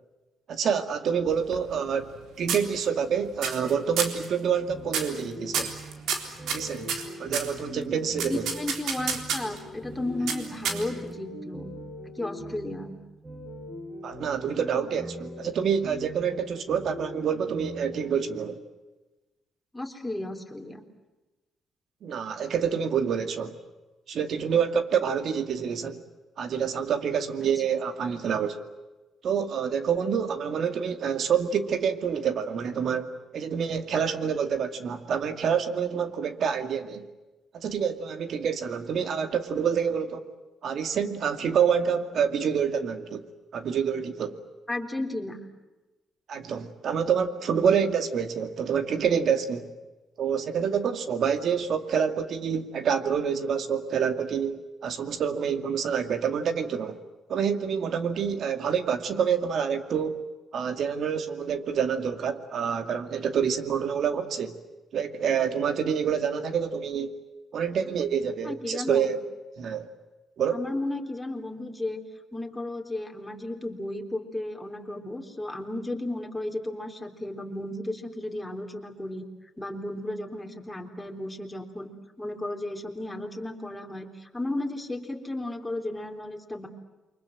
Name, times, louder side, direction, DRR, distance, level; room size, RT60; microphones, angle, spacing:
voice 1, 0.5-5.7 6.5-8.4 14.0-18.6 22.0-23.5 24.1-26.0 26.4-28.6 29.2-37.1 37.5-40.3 40.6-43.3 43.5-44.4 46.3-49.7 50.2-57.0 57.3-60.2 60.5-64.6 64.9-67.2 67.5-69.2 69.6-69.9 70.4-70.6, right 7 dB, 60° right, 8 dB, 2.3 m, -27 dB
sound 1, 1.3-2.2 2.5-3.1 3.4-3.7 4.0-4.3 4.9-5.2 5.5-7.5 8.2-9.6 10.3-11.1, right 6 dB, 80° right, 3.7 m, -30 dB
sound 2, 4.7-18.4, equal, 30° right, 6.2 m, -41 dB
voice 2, 8.3-11.7 12.1-13.0 19.7-20.8 27.4-27.5 44.7-45.5 68.4-69.1 70.5-72.0 72.3-79.3 79.6-81.9 82.2-86.7, left 1 dB, 10° left, 3 dB, 3.7 m, -34 dB
29.0 x 24.5 x 7.8 m, 1.1 s
cardioid pair, 100°, 0 cm